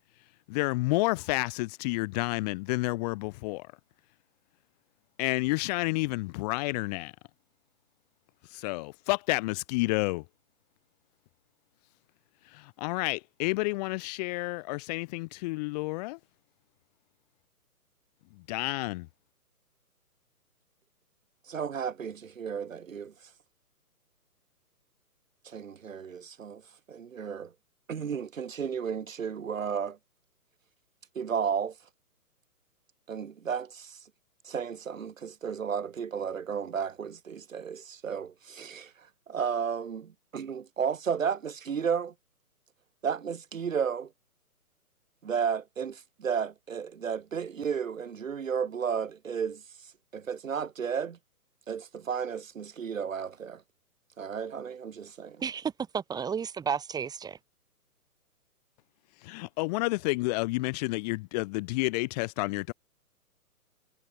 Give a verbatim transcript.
there are more facets to your diamond than there were before. And you're shining even brighter now. So, fuck that mosquito. All right. Anybody want to share or say anything to Laura? Don. So happy to hear that you've taken care of yourself and you're continuing to uh, evolve. And that's saying something because there's a lot of people that are going backwards these days. So, um, also that mosquito, that mosquito that inf- that uh, that bit you and drew your blood is, if it's not dead, it's the finest mosquito out there. All right, honey? I'm just saying. At least the best tasting. Oh, one other thing, uh, you mentioned that your uh, the D N A test on your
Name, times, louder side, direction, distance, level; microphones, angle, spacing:
voice 1, 0.5-3.7 5.2-7.1 8.5-10.2 12.5-16.2 18.5-19.1 59.2-62.7, left 24 dB, 25° left, 3.4 m, -30 dB
voice 2, 21.5-23.1 25.4-26.6 26.9-27.5 27.9-30.0 31.1-31.8 33.1-34.1 34.4-42.1 43.0-44.1 45.2-51.2 51.7-53.6 54.2-55.4, right 7 dB, 55° right, 2.6 m, -33 dB
voice 3, 55.4-57.4, right 7 dB, 10° right, 3.2 m, -32 dB
figure-of-eight pair, 135°, 46 cm